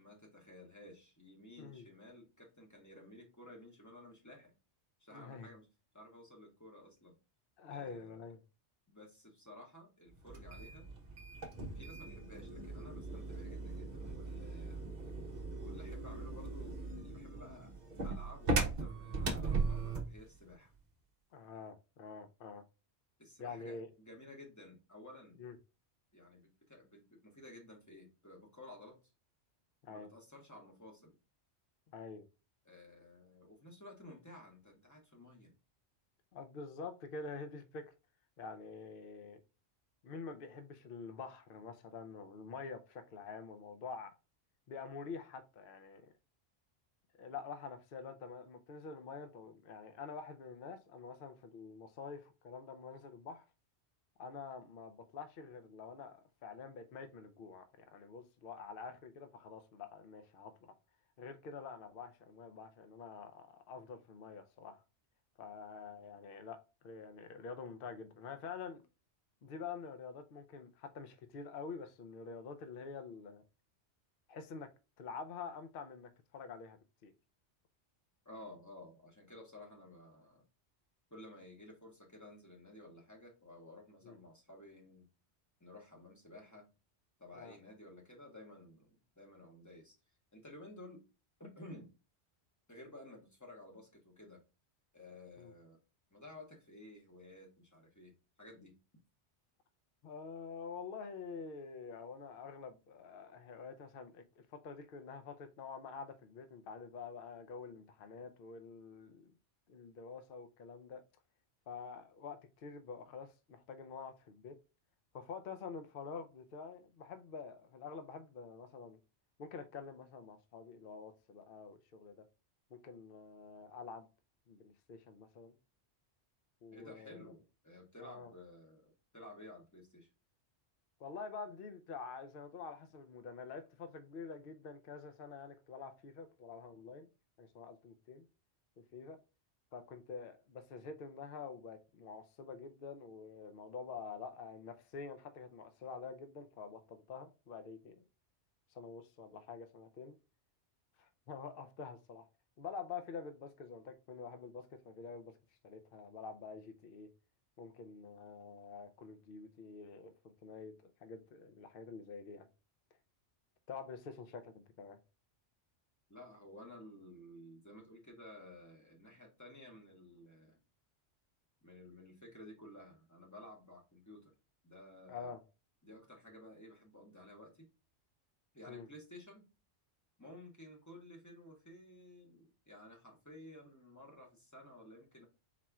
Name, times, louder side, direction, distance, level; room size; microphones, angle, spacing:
voice 1, 0.0-4.5 5.0-5.7 5.9-7.1 7.7-8.3 8.9-10.9 11.7-14.8 15.6-17.7 18.0-20.7 23.2-25.4 26.1-29.0 29.9-31.2 32.6-35.5 78.2-80.4 81.1-85.1 85.6-86.7 87.2-90.0 90.3-91.0 91.4-91.9 92.7-94.4 94.9-95.8 96.1-98.8 126.7-130.1 166.1-170.6 171.6-174.3 174.6-175.3 175.8-177.7 178.5-179.5 180.2-185.3, left 1 dB, 15° left, 1.3 m, -54 dB
voice 2, 5.1-5.5 7.6-8.4 21.3-22.6 23.4-23.9 25.4-25.6 29.8-30.1 31.9-32.3 36.3-37.9 38.4-39.4 40.0-44.1 44.7-46.1 47.2-53.4 54.2-60.7 61.2-64.8 65.4-66.6 66.8-68.8 69.4-73.4 74.3-74.7 75.0-77.1 84.0-84.2 87.3-87.6 95.4-95.5 100.0-109.3 109.7-111.0 111.7-114.6 115.1-119.0 119.4-122.2 122.7-124.1 124.5-125.6 126.6-127.2 128.0-128.3 131.0-137.1 137.4-138.3 138.9-139.2 139.7-148.0 148.7-150.2 151.0-152.2 152.6-155.4 155.6-157.1 157.6-160.1 160.4-162.5 163.7-165.0 175.1-175.4 178.7-178.9, left 5 dB, 60° left, 0.7 m, -47 dB
sound 1, 10.3-20.2, right 3 dB, 45° right, 0.7 m, -39 dB
4.2 x 4.1 x 2.3 m
omnidirectional pair, 1.2 m